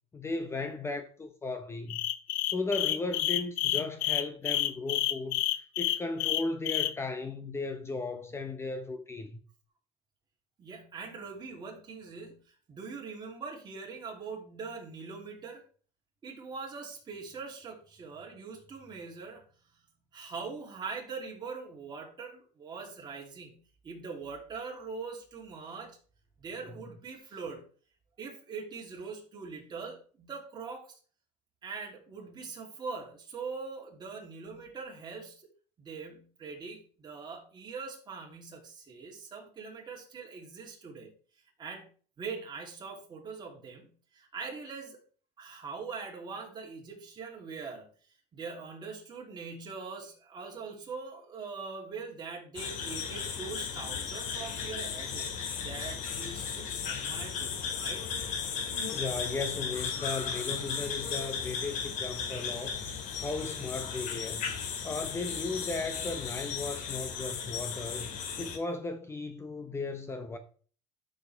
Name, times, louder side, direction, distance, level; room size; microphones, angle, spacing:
voice 1, 0.1-2.0 2.4-9.4 58.9-64.5 64.8-68.1 68.4-70.4, left 3 dB, 20° left, 0.9 m, -36 dB
sound 1, 1.9-6.9, left 14 dB, 90° left, 0.9 m, -29 dB
voice 2, 10.6-12.4 12.7-15.6 16.2-19.4 20.1-23.5 23.8-26.0 26.4-27.6 28.2-31.0 31.6-35.5 35.8-41.1 41.6-41.9 42.2-45.0 45.4-47.9 48.3-55.3 55.6-58.0, right 5 dB, 30° right, 3.1 m, -42 dB
sound 2, 52.5-68.6, left 6 dB, 70° left, 2.2 m, -36 dB
11.5 x 6.6 x 3.4 m
cardioid pair, 130°, 14 cm